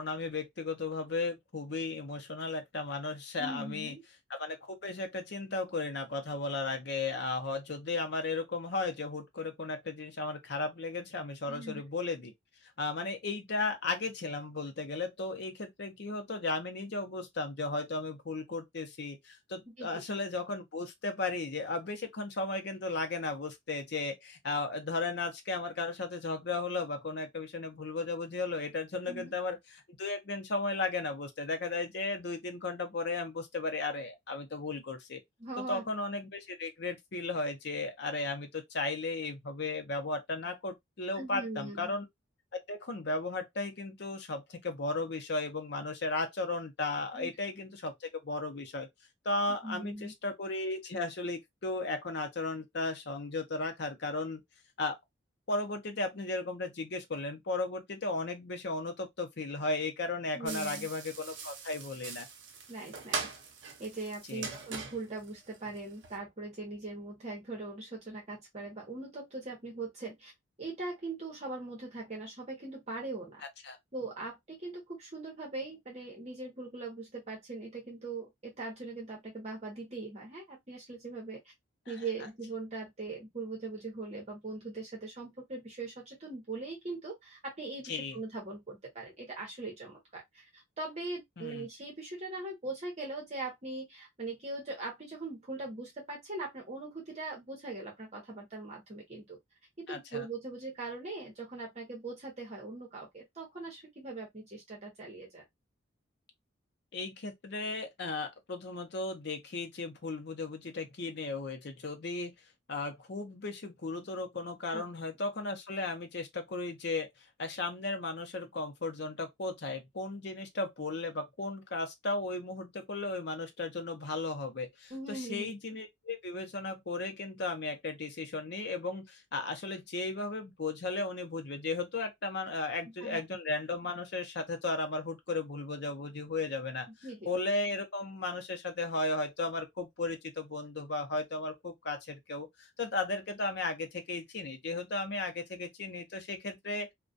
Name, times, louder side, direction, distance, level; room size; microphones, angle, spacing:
voice 1, 0.0-3.9 4.3-12.3 12.8-29.6 30.0-35.2 35.6-42.1 42.5-48.9 49.2-54.4 54.8-55.0 55.5-62.3 64.3-64.5 73.6-73.8 81.9-82.0 87.9-88.2 91.4-91.7 99.9-100.2 106.9-112.3 112.7-117.1 117.4-136.9 137.3-146.9, left 3 dB, 55° left, 0.6 m, -35 dB
voice 2, 3.4-4.0 11.5-11.8 19.8-20.0 29.1-29.3 35.4-35.8 41.2-41.9 47.1-47.3 49.6-50.1 60.3-60.9 62.7-63.3 63.8-70.3 70.6-73.4 73.9-81.5 81.9-99.4 99.8-105.4 114.7-114.8 124.9-125.5 133.0-133.2 137.0-137.3, right 3 dB, 35° right, 0.8 m, -41 dB
sound 1, 60.5-66.2, right 5 dB, 65° right, 0.6 m, -41 dB
2.3 x 2.2 x 2.5 m
head